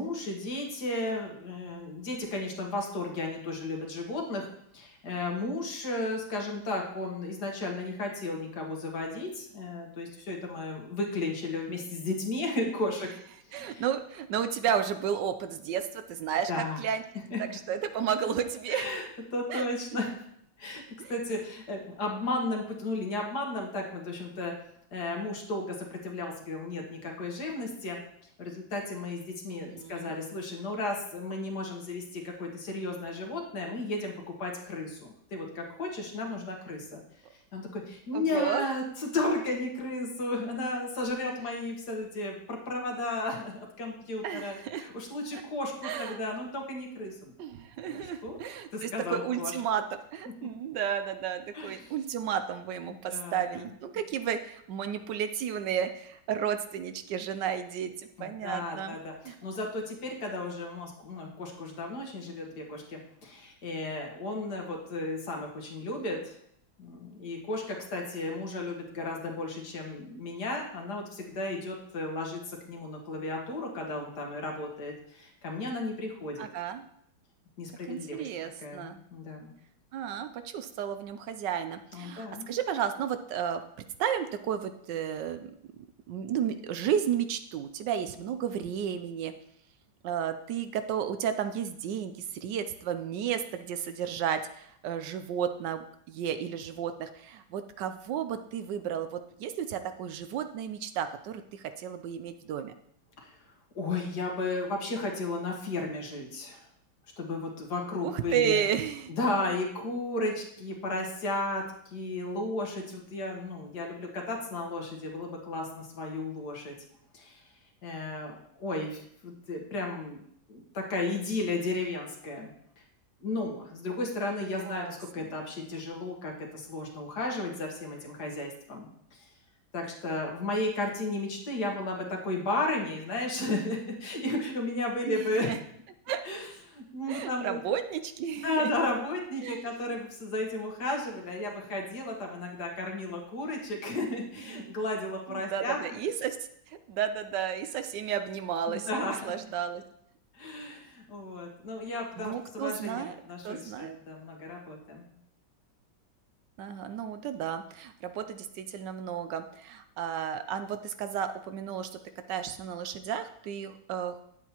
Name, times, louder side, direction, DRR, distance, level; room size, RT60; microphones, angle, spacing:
voice 1, 0.0-4.5 4.7-13.1 13.6-13.8 16.5-16.8 17.3-17.4 18.7-19.1 19.3-20.1 20.6-20.8 21.1-24.5 24.9-28.0 28.4-34.1 34.4-37.0 37.3-47.3 47.9-48.4 48.7-49.5 51.5-51.9 52.9-53.6 58.2-66.4 66.8-76.5 77.6-78.3 78.6-79.5 81.9-82.5 103.2-103.4 103.8-106.6 107.2-108.6 109.1-116.7 117.1-117.4 117.8-120.2 120.5-122.5 123.2-129.3 129.7-135.5 136.2-137.6 138.4-145.8 148.7-149.3 150.3-155.1, left 2 dB, 55° left, 1 dB, 1.8 m, -34 dB
voice 2, 13.5-17.0 17.4-18.9 19.5-19.7 21.0-21.1 29.5-30.1 38.1-38.7 44.2-44.9 45.3-45.4 45.8-46.2 47.4-49.8 50.1-59.0 59.2-59.3 76.4-76.8 77.9-79.0 79.9-83.6 84.0-85.5 86.1-89.3 90.0-102.7 108.0-109.2 124.6-125.3 135.0-135.6 136.1-136.2 137.1-138.7 139.4-139.6 144.5-144.7 145.3-146.4 146.7-149.8 152.2-153.2 153.4-154.0 156.6-162.0 162.3-164.2, right 8 dB, 75° right, 9 dB, 1.1 m, -33 dB
9.6 x 8.1 x 2.9 m, 0.69 s
omnidirectional pair, 2.1 m